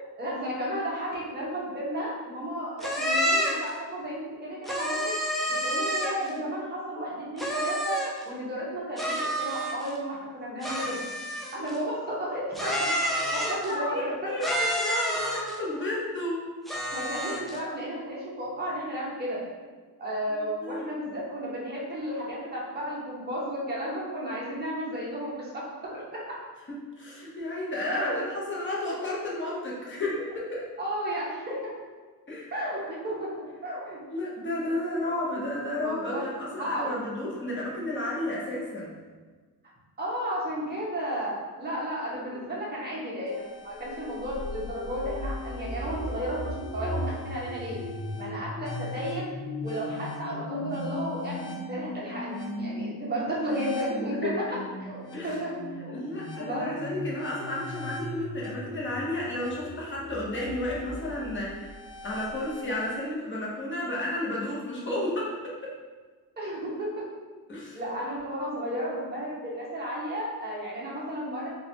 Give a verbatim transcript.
لا يعني بامانه ضحكت لما كبرنا. ماما تكلمني مش عارفه زي انت كانك لسه مامتك، بتقولي لي يا ده زمان حصل واحد اتنين تلاته، وان جارتنا كلمت. قلت لها اه يا ماما احنا كنا بنعمل كده. انا ماما اتصدمت واحنا كبار. يعني احنا بصراحه تلاقينا ما كانتش متوقعه ان احنا نعمل كده. آه واحنا بالذات كنا بنحب الحاجات بتاعت بقى الجمباز والكلام ده، فكنا عايزين نعمل زيهم مش اكتر. يا عيني، ده انا انا حاسه ان انا توترت المنطق. اه يعني. لا، ده ده ده رعب، ده ده رعب قوي. انا بالظبط. اصلا انا لا بدوخ من الاماكن العاليه اساسا. اه عشان كده. لا لا انا بالنسبه لنا كان عادي، لان ما كانش الموضوع للدرجه دي. احنا يعني انا وانا صغيره ما كنتش مستوعبه هم خايفين علينا ليه. ما انا قافله الستاير، ولو حتى لا قدر الله وقعت الستاير هتلحقني، يعني تبقى طفله جدا. لا، ده انا عايزه بس. اقول لك ان انا اصلا عارفه عشان عندي فوبيا من الاماكن العاليه. لو شفت حد قدامي واقف مثلا على كرسي على سلم في بلكونه، بقى انا اللي بدوخ مش هو. لا انا من وانا صغيره بنبهر بالناس العاليه. آه يعني انا مثلا مره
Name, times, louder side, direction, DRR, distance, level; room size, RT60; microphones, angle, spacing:
voice 1, 0.2-5.1 5.6-8.0 8.2-11.0 11.5-14.3 16.9-19.4 20.0-26.2 27.9-28.2 30.8-31.7 32.5-34.0 35.7-36.3 36.6-36.9 40.0-47.8 48.2-49.3 49.6-51.4 51.7-54.3 54.8-55.5 55.8-56.1 56.4-56.7 66.4-67.0 67.7-71.5, equal, 25° right, -6 dB, 1.1 m, -33 dB
sound 1, 2.8-3.7 4.7-6.3 7.4-8.2 9.0-10.0 10.6-11.8 12.6-13.7 14.4-15.6 16.7-17.6, equal, ahead, 0.4 m, -29 dB
voice 2, 13.7-16.5 20.6-21.0 26.7-30.7 32.3-32.5 34.1-39.0 42.3-42.5 54.2-54.4 55.1-55.3 55.9-61.7 62.0-65.7 67.5-67.8, left 1 dB, 30° left, -4 dB, 1.0 m, -32 dB
sound 2, 43.3-63.0, left 1 dB, 85° left, 0.8 m, -37 dB
4.1 x 2.5 x 2.9 m, 1.4 s
cardioid pair, 135°, 38 cm